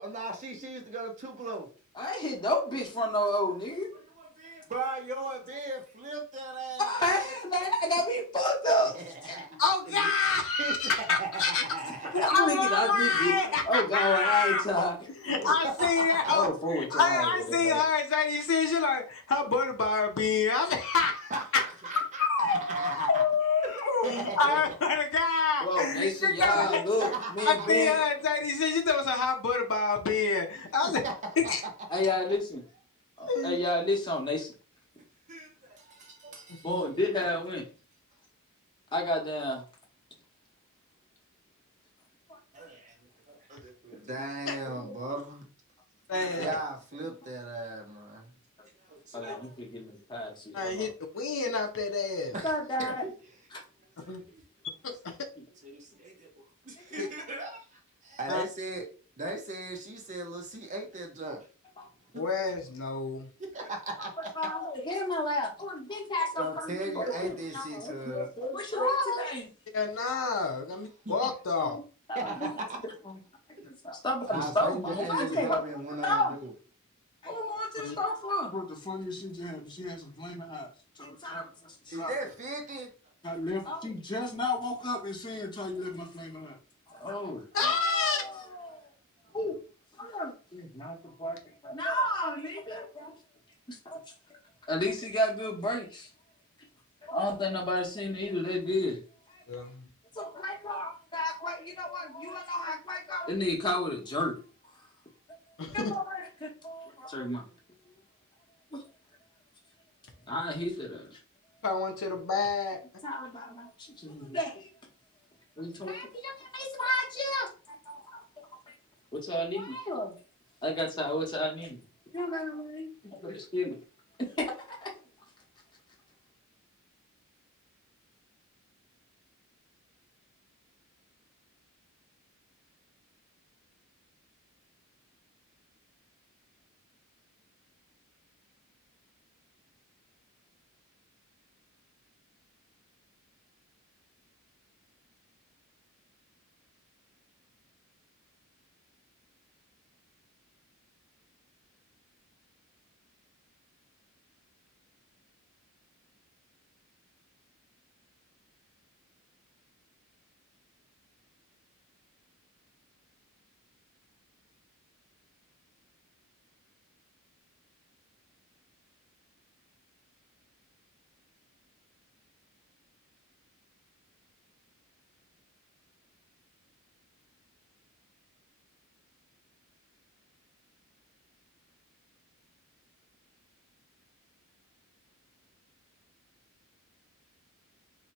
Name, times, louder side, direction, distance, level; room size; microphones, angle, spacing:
voice 1, 0.0-1.7 3.9-7.4 8.9-9.5 9.9-10.1 10.6-12.4 13.2-13.6 15.3-16.5 21.3-23.2 23.6-24.5 26.3-27.7 30.8-31.1 31.4-32.2 35.3-36.7 42.5-45.5 46.1-48.3 48.9-49.4 52.3-52.5 52.8-53.1 54.0-54.4 55.6-58.9 59.2-61.5 62.1-62.2 63.4-64.5 66.4-68.3 71.0-71.1 72.1-72.8 74.3-76.5 81.9-82.9, right 2 dB, 35° right, 0.8 m, -38 dB
voice 2, 2.0-3.9 6.8-9.6 12.2-13.3 13.6-15.0 15.3-15.5 16.3-17.8 24.4-24.6 25.6-28.0 31.9-32.6 33.2-34.5 36.6-37.6 38.9-39.6 42.3-42.4 44.7-44.9 46.3-46.5 49.1-50.9 52.4-53.0 56.8-57.0 61.8-61.9 64.0-69.5 71.6-71.8 72.1-72.5 72.8-73.2 73.6-75.6 76.0-76.4 77.2-80.7 81.0-82.1 83.2-86.5 86.9-88.9 89.3-89.5 90.0-91.4 91.6-93.2 93.7-94.0 94.7-96.1 97.0-99.0 99.3-99.6 100.1-104.3 105.7-107.5 108.7-108.8 110.3-111.2 113.0-114.7 115.6-118.2 119.1-120.1 120.6-121.8 122.1-123.8 124.4-124.9, left 1 dB, 20° left, 1.0 m, -32 dB
voice 3, 9.6-11.6 12.3-14.6 15.2-21.3 22.0-26.8 27.5-31.0 31.4-31.6 33.3-33.6 36.7-36.8 44.5-44.6 46.1-46.5 50.5-52.3 54.1-54.2 54.8-55.2 57.0-57.1 58.3-58.4 62.1-63.3 69.7-71.8 77.8-78.0 87.5-88.2 99.5-99.9 105.6-105.9 111.6-112.8, left 4 dB, 65° left, 0.7 m, -28 dB
2.8 x 2.8 x 4.3 m
head